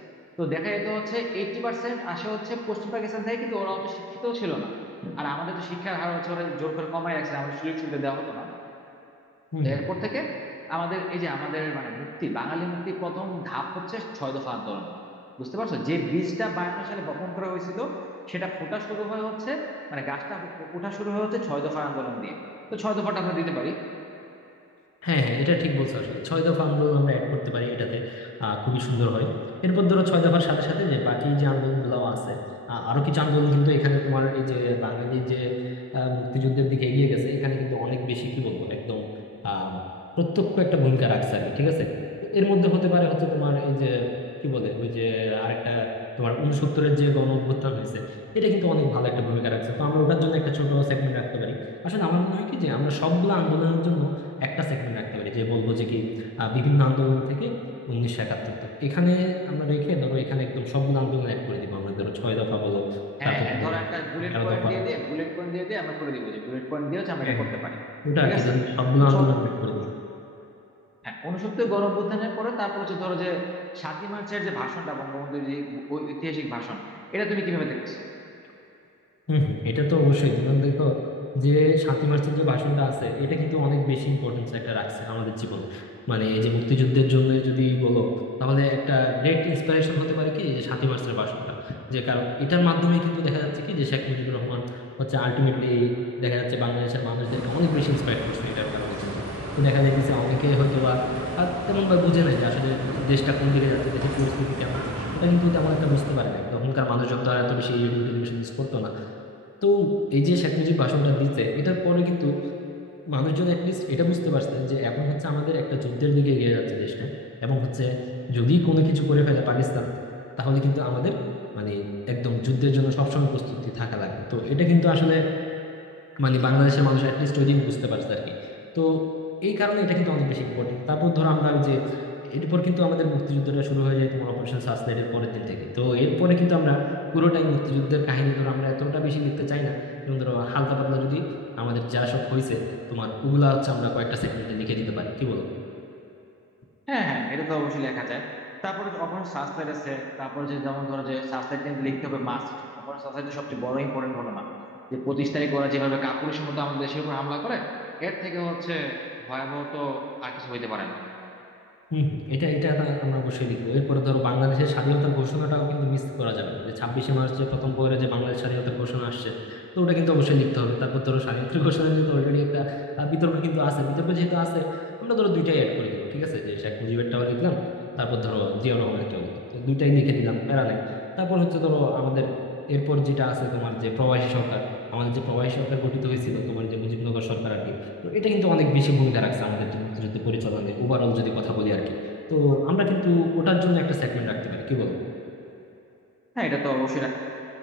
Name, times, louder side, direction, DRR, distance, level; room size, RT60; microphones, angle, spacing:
voice 1, 0.4-4.7 5.0-8.5 9.6-10.3 10.7-14.9 15.4-17.9 18.3-19.6 19.9-22.4 22.7-23.8 63.2-67.8 68.2-68.4 69.1-69.4 71.0-73.4 73.7-76.8 77.1-78.1 146.9-148.2 148.6-152.4 152.9-154.5 154.9-157.6 158.0-159.0 159.3-161.0 196.4-197.1, equal, ahead, -2 dB, 0.5 m, -29 dB
voice 2, 25.0-29.3 29.6-32.4 32.7-39.1 39.4-39.8 40.2-41.9 42.3-44.1 44.4-45.9 46.2-48.0 48.3-51.6 51.8-54.1 54.4-57.5 57.9-62.8 63.2-63.7 64.3-64.8 67.2-67.5 68.0-69.9 79.3-81.0 81.3-88.1 88.4-91.6 91.9-94.6 95.0-99.2 99.6-101.0 101.4-104.8 105.1-109.0 109.6-112.4 113.1-117.1 117.4-118.0 118.3-119.9 120.4-121.2 121.5-125.3 126.2-128.2 128.7-129.0 129.4-132.1 132.3-136.8 137.1-139.7 140.1-141.2 141.6-142.6 142.9-145.5 161.9-177.6 178.0-180.8 181.2-182.3 182.7-184.6 184.9-187.7 188.0-191.9 192.3-195.0, left 2 dB, 65° left, 4 dB, 0.6 m, -23 dB
sound 1, 97.2-106.1, right 1 dB, 75° right, 1.5 m, -33 dB
13.0 x 6.0 x 2.8 m, 2.8 s
head